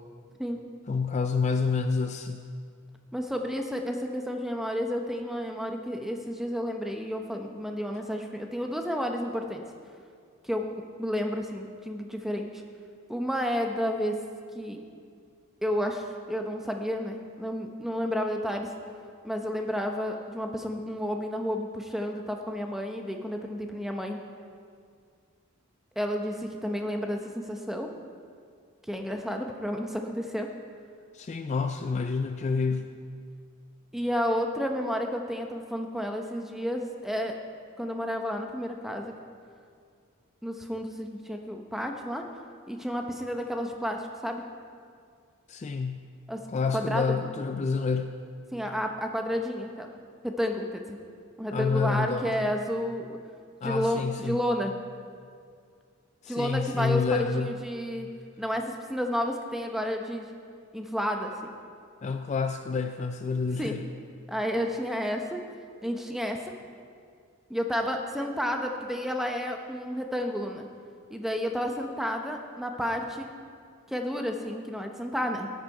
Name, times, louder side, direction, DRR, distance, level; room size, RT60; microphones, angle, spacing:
voice 1, 0.9-2.4 31.1-32.9 45.5-46.1 46.5-48.2 51.5-52.3 53.6-54.4 56.2-57.6 62.0-63.8, left 4 dB, 30° left, 7 dB, 0.3 m, -28 dB
voice 2, 3.1-9.6 10.4-10.7 11.0-12.6 13.1-14.2 14.5-14.8 15.6-18.7 19.2-24.2 26.0-27.9 28.9-30.5 33.9-37.4 37.8-39.1 40.4-42.2 42.7-44.4 46.3-46.4 46.7-47.2 48.5-49.9 50.2-51.0 51.4-53.2 53.6-54.7 56.3-58.1 58.4-60.3 60.7-61.3 63.6-63.8 64.3-65.4 65.8-66.5 67.5-70.7 71.1-73.3 73.9-75.5, equal, ahead, 3 dB, 0.7 m, -31 dB
13.0 x 9.1 x 4.8 m, 2.2 s
head